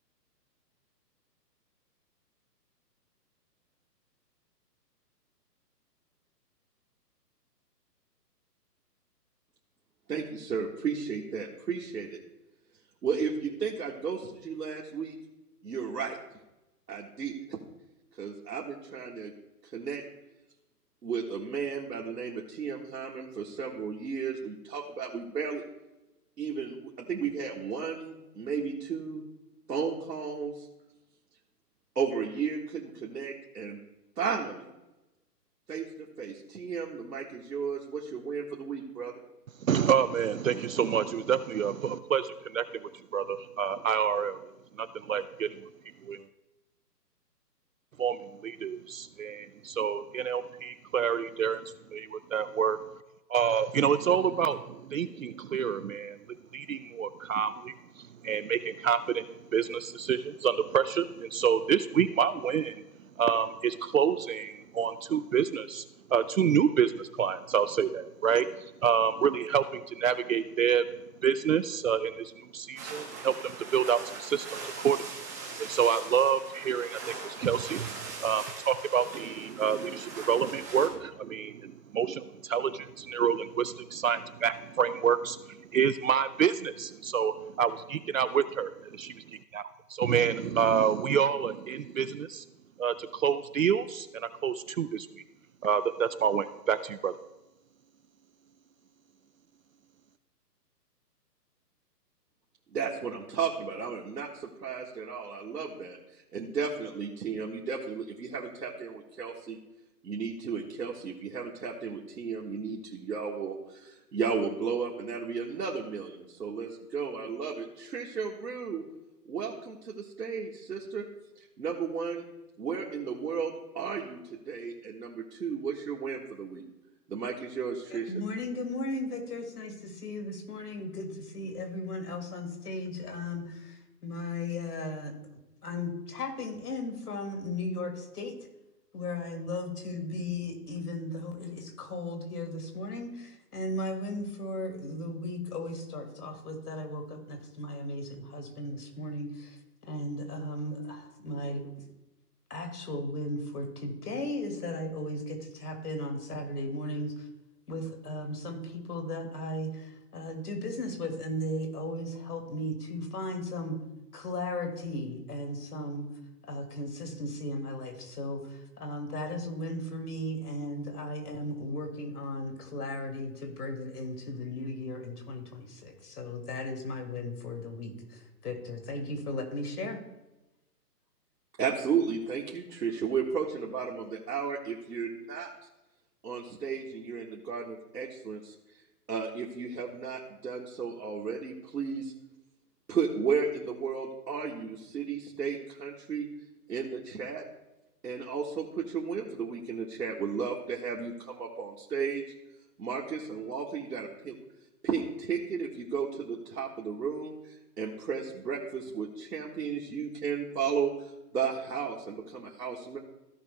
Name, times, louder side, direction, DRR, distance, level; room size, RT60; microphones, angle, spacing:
voice 1, 10.1-12.2 13.0-15.2 15.6-16.2 16.9-17.6 18.2-19.3 19.6-20.0 21.0-25.6 26.4-29.2 29.7-30.7 32.0-33.8 34.2-34.7 35.7-39.2 102.7-109.6 110.0-118.8 119.3-121.1 121.4-122.3 122.6-126.6 127.1-128.1 181.6-185.5 186.2-188.5 189.1-192.1 192.9-196.3 196.7-197.5 198.0-202.2 202.8-204.4 204.8-213.0, right 6 dB, 75° right, -3 dB, 1.7 m, -34 dB
voice 2, 39.6-44.4 44.8-45.6 46.0-46.2 48.0-51.6 51.9-52.8 53.3-56.2 56.5-62.8 63.2-65.8 66.1-70.9 71.2-75.1 75.6-89.6 89.9-92.4 92.8-95.1 95.6-97.1, right 8 dB, 55° right, 13 dB, 0.5 m, -28 dB
sound 1, 72.8-80.9, right 4 dB, 10° right, 0.6 m, -41 dB
voice 3, 127.9-138.3 138.9-151.7 152.5-157.3 157.7-163.8 164.1-166.0 166.5-180.0, left 1 dB, 65° left, 4 dB, 2.3 m, -36 dB
15.5 x 5.1 x 3.4 m, 0.98 s
hypercardioid pair, 145°, 49 cm